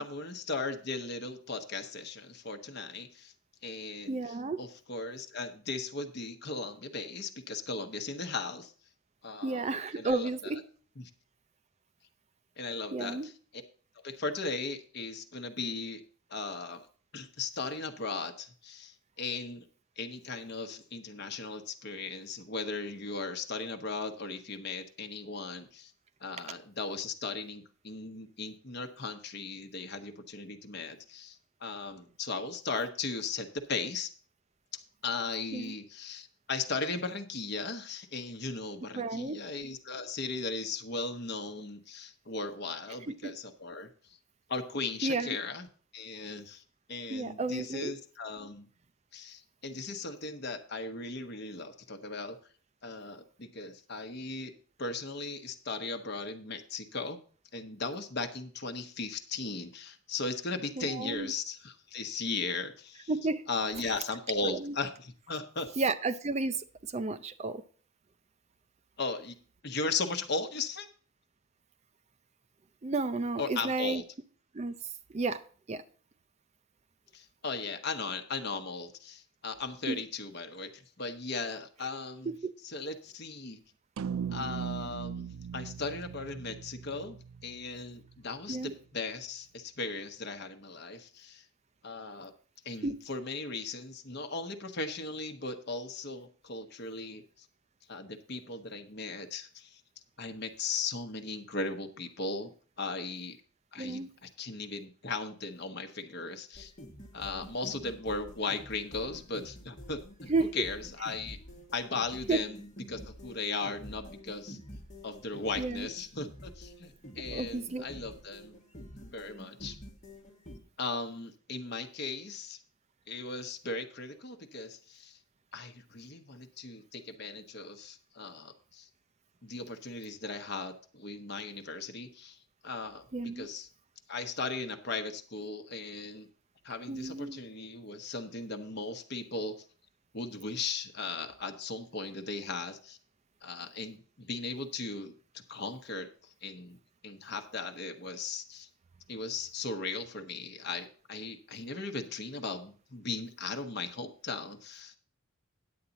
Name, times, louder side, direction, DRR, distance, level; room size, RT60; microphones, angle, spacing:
voice 1, 0.0-3.3 3.6-8.7 9.2-10.3 11.0-11.1 12.6-13.3 14.0-16.0 16.3-16.9 17.1-19.7 20.0-25.9 26.2-34.1 34.7-44.2 44.5-45.7 45.9-46.6 46.9-48.7 49.1-52.4 52.8-54.5 54.8-57.2 57.5-63.1 63.5-65.7 69.0-69.4 69.6-70.9 73.4-74.0 77.1-82.3 82.6-83.6 84.3-91.4 91.8-92.3 92.6-97.5 97.9-99.8 100.2-102.5 102.8-103.4 103.7-106.7 107.1-111.4 111.7-112.6 112.9-114.6 115.0-118.5 119.0-119.8 120.8-122.6 123.1-125.2 125.5-128.9 129.4-132.4 132.6-133.0 133.4-133.7 134.1-136.3 136.6-139.7 140.1-143.0 143.4-146.8 147.0-148.7 149.1-155.0, left 3 dB, 50° left, 7 dB, 1.1 m, -37 dB
voice 2, 4.1-4.6 9.4-10.6 12.9-13.3 35.5-35.7 38.9-39.4 43.1-43.3 45.0-45.4 47.1-47.9 60.8-61.3 63.1-63.4 64.4-64.7 65.8-67.6 72.8-74.0 74.5-74.7 75.1-75.8 79.9-80.0 82.3-82.5 88.5-88.7 92.8-93.0 103.8-104.1 110.3-110.5 112.3-112.4 115.6-115.9 117.3-117.9 133.1-133.5 136.9-137.4, right 3 dB, 30° right, 12 dB, 0.5 m, -32 dB
sound 1, 84.0-88.4, right 7 dB, 85° right, 0.4 m, -39 dB
sound 2, 106.5-120.6, equal, 35° left, 1.5 m, -48 dB
9.6 x 8.5 x 4.0 m, 0.41 s
head